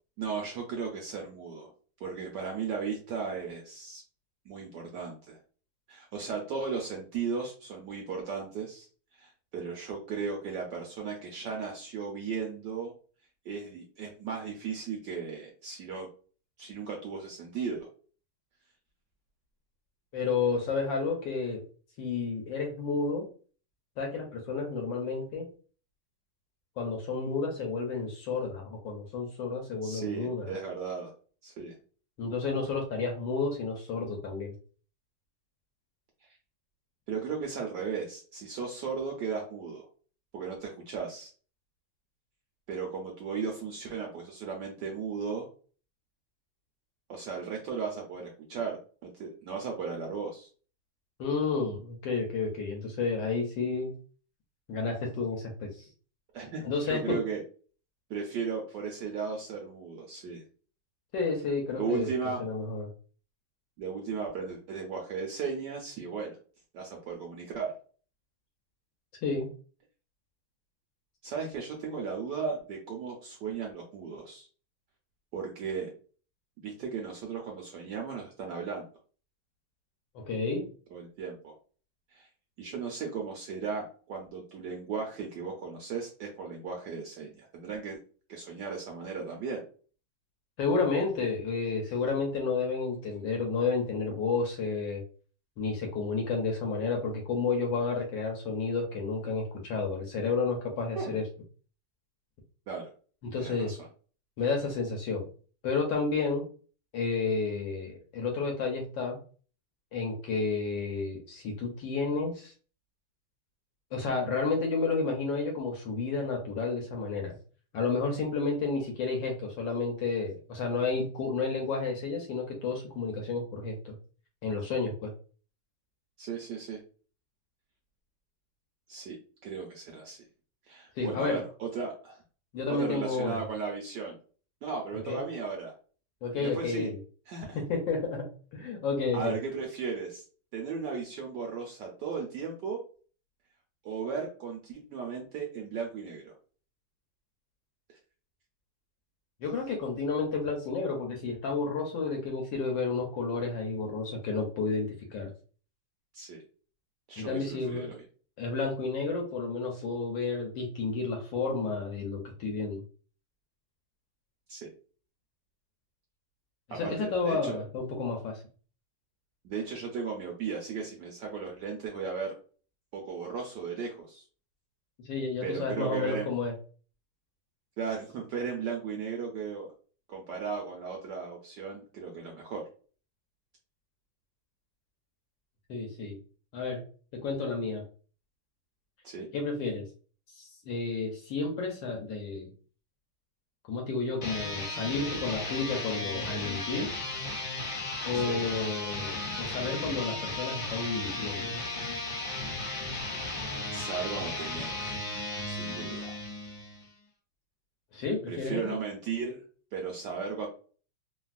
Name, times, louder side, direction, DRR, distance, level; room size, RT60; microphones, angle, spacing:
voice 1, 0.2-1.7 2.0-4.0 4.5-5.4 5.9-8.9 9.1-12.9 13.5-16.1 16.6-17.9 29.8-31.1 31.4-31.7 37.1-39.9 40.3-41.3 42.7-45.5 47.1-50.5 56.3-57.4 58.1-60.4 61.8-62.4 63.8-66.4 66.7-67.7 71.2-74.5 75.3-75.9 76.6-78.9 80.9-81.6 82.1-82.3 82.6-88.0 88.3-89.6 101.0-101.1 102.7-102.8 103.4-103.9 126.2-126.8 128.9-129.2 129.4-130.2 130.7-132.2 132.7-134.2 134.6-135.7 136.3-136.9 137.3-137.6 139.1-140.2 140.5-142.8 143.8-146.3 147.9-148.0 156.1-156.4 157.1-158.0 164.5-164.7 166.7-167.6 169.4-172.4 172.9-174.2 175.4-176.3 177.8-179.7 180.1-182.6 189.0-189.3 198.1-198.5 203.7-204.9 205.5-206.2 208.3-209.4 209.7-210.5, right 5 dB, 75° right, 0 dB, 1.0 m, -36 dB
voice 2, 20.1-21.6 22.0-23.3 24.0-25.5 26.8-30.5 32.2-34.5 51.2-54.0 54.7-55.8 56.6-57.2 61.1-62.1 62.4-62.9 69.2-69.5 80.1-80.7 90.6-95.0 95.6-101.3 103.2-103.7 104.4-105.3 105.6-106.5 106.9-109.2 109.9-112.5 113.9-117.4 117.7-123.9 124.4-125.1 131.0-131.4 132.5-133.4 135.1-135.2 136.2-137.0 137.5-139.4 149.4-155.3 157.2-157.9 158.4-162.8 166.7-168.4 175.0-176.5 185.7-186.2 186.5-186.8 187.1-187.8 189.3-189.9 190.4-192.5 193.7-196.9 198.0-201.5 207.9-208.8, left 4 dB, 70° left, 2 dB, 1.2 m, -31 dB
sound 1, 194.1-206.9, left 2 dB, 55° left, 0.5 m, -35 dB
3.4 x 2.3 x 2.3 m, 0.40 s
omnidirectional pair, 2.4 m